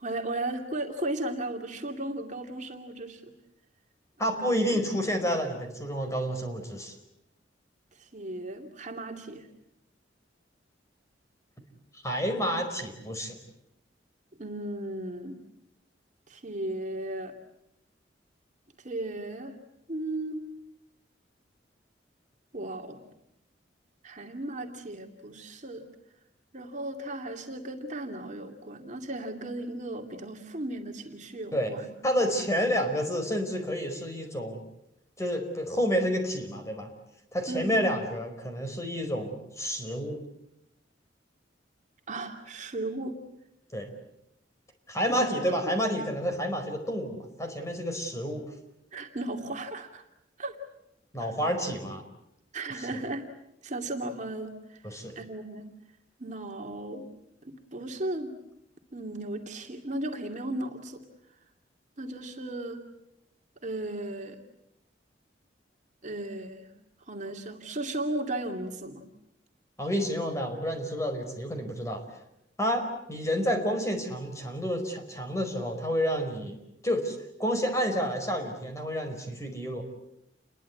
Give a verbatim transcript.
我来我来回回想一下我的初中和高中生物知识。它不一定出现在了你的初中和高中生物知识。体海马体。海马体不是。嗯，体体嗯，哇哦，海马体也不是。然后它还是跟大脑有关，而且还跟一个比较负面的情绪有对，关。它的前两个字甚至可以是一种，就是对后面是一个体嘛，对吧？它前面两嗯个可能是一种食物。啊，食物。对，海马体对吧？海马体可能是海马是个动物嘛，它前面是个食物。脑花。脑花体吗？不是，想吃脑花了。不是。脑不是嗯有体，那就肯定没有脑子，那就是呃呃，好难想，是生物专有名词吗？好，我给你形容一下，我不知道你知不知道这个词，有可能你不知道。它，你人在光线强强度强强的时候，它会让你就光线暗下来，下雨天，它会让你情绪低落。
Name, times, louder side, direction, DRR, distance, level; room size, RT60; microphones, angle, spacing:
voice 1, 0.0-3.3 4.2-4.6 7.9-9.5 14.4-15.4 16.3-17.3 18.8-19.6 19.9-20.4 22.5-23.0 24.0-25.9 26.5-31.9 37.5-37.8 42.1-43.2 45.1-45.5 48.9-50.0 50.4-50.6 51.2-51.4 52.5-53.3 53.6-55.7 56.2-57.1 57.4-58.3 58.9-61.0 62.0-62.9 63.6-64.4 66.0-66.7 67.1-69.1, right 1 dB, 45° right, 3 dB, 2.6 m, -36 dB
voice 2, 4.2-6.9 12.0-13.3 31.5-31.7 32.0-34.6 35.2-36.9 37.3-40.2 43.7-43.9 44.9-48.4 51.1-52.0 54.8-55.1 69.8-72.0 72.6-76.6 76.8-79.8, equal, 15° left, 5 dB, 4.9 m, -29 dB
29.5 x 22.0 x 8.5 m, 0.83 s
head